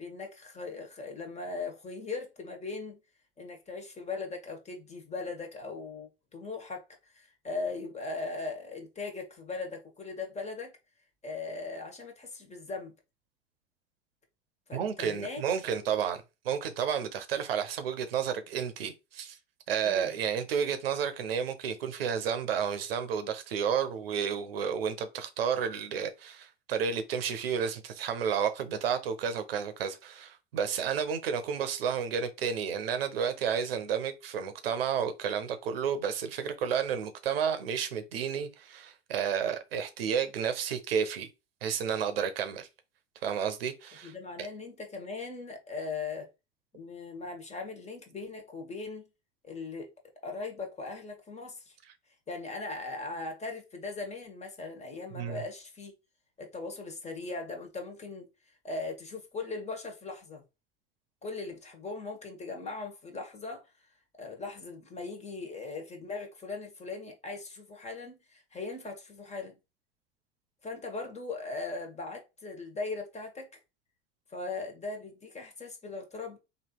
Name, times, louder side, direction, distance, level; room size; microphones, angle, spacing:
voice 1, 0.0-3.0 3.4-10.7 11.2-12.9 14.7-15.4 19.8-20.1 44.0-46.3 46.7-49.0 49.4-49.9 50.2-51.8 52.3-55.9 56.4-58.3 58.6-60.4 61.2-63.6 64.2-69.6 70.6-73.5 74.3-76.4, left 3 dB, 25° left, 1.5 m, -39 dB
voice 2, 14.7-19.4 19.7-41.3 41.6-42.7 43.2-44.1 55.2-55.4, right 7 dB, 85° right, 0.8 m, -31 dB
3.1 x 2.7 x 4.4 m
hypercardioid pair, 85°, 29 cm